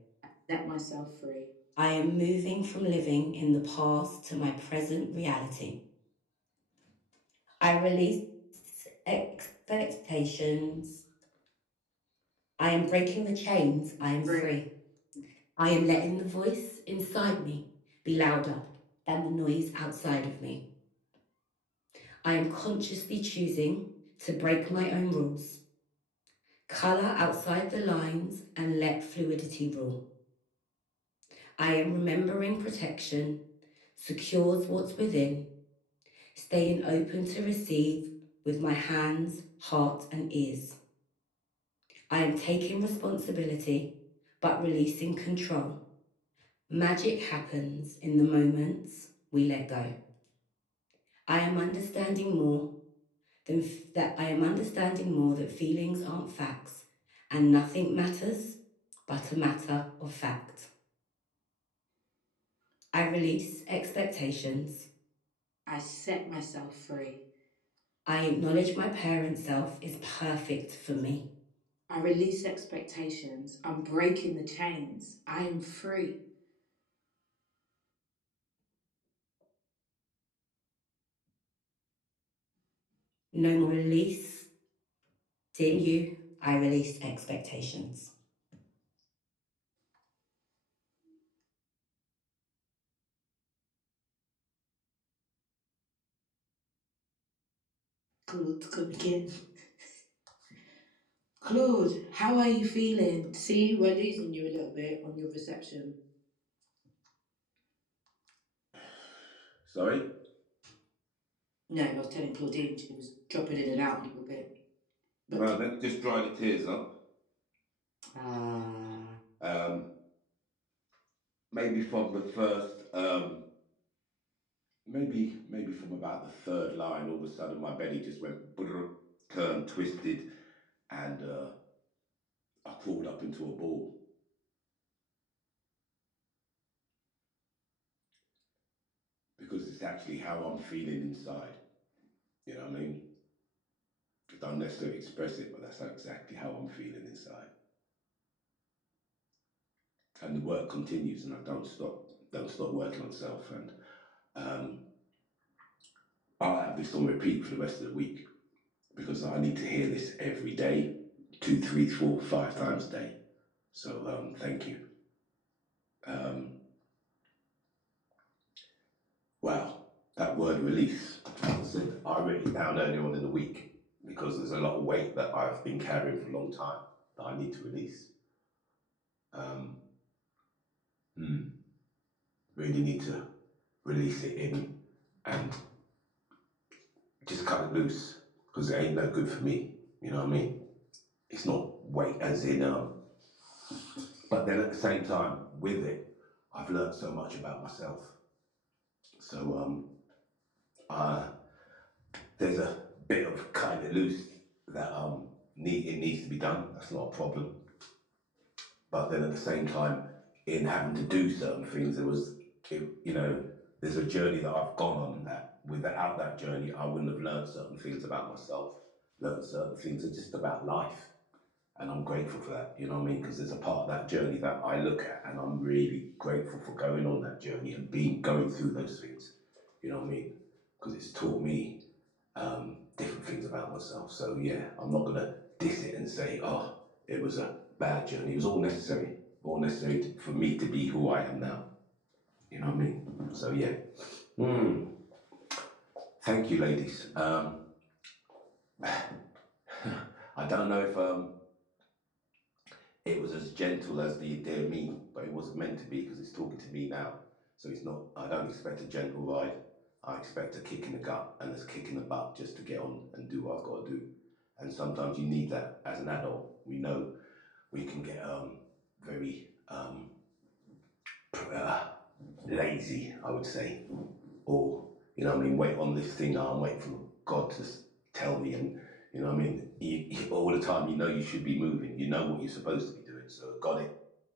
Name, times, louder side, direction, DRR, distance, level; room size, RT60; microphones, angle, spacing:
voice 1, 0.5-1.5 14.3-14.6 65.7-67.1 71.9-76.1 98.3-100.0 100.5-100.8 101.4-105.9 110.6-110.7 111.7-114.4 115.3-115.6 118.1-119.2, equal, 45° right, -2 dB, 0.7 m, -33 dB
voice 2, 1.8-5.7 7.6-8.2 9.1-10.8 12.6-14.6 15.6-17.6 18.0-18.6 19.1-20.6 22.0-23.8 24.2-25.5 26.7-30.0 31.4-33.3 34.0-35.4 36.5-38.0 38.4-39.3 39.6-40.6 42.1-43.8 44.4-45.7 46.7-48.8 49.3-49.9 51.3-52.6 53.5-56.5 57.3-58.4 59.1-60.7 62.9-64.7 68.1-71.2 83.3-84.4 85.5-86.1 86.4-87.9, left 1 dB, 35° left, -1 dB, 0.6 m, -30 dB
voice 3, 108.7-110.1 115.3-116.9 119.4-119.8 121.5-123.4 124.9-128.9 129.3-130.6 130.9-131.5 132.6-133.9 139.4-141.5 142.5-143.0 144.3-147.5 150.1-151.9 152.3-154.1 154.3-154.7 156.4-158.2 158.9-160.9 161.4-163.1 163.7-164.8 166.0-166.5 169.4-169.8 170.2-173.6 174.0-176.8 177.2-178.1 179.3-179.7 181.2-181.5 182.6-183.2 183.8-184.7 185.2-185.6 187.3-188.2 188.5-189.7 190.0-190.5 191.3-192.9 193.2-196.0 196.5-198.1 199.2-199.8 200.9-201.8 202.4-202.8 203.1-204.4 204.7-205.3 205.6-207.5 207.8-207.9 208.6-208.7 208.9-210.1 210.5-212.3 212.6-213.4 213.8-218.7 219.2-221.1 221.8-229.3 229.8-230.3 230.8-231.7 232.3-236.7 237.1-237.5 237.8-239.1 239.4-241.6 242.5-244.9 245.5-247.6 248.3-248.4 248.8-249.2 249.7-251.3 252.7-257.1 257.6-259.6 260.0-264.0 264.6-267.5 267.7-268.5 269.0-269.4 269.7-270.1 271.3-274.1 274.5-274.9 275.2-277.0 277.3-277.8 278.1-283.8, equal, 10° right, -4 dB, 0.4 m, -34 dB
2.9 x 2.2 x 2.5 m, 0.62 s
head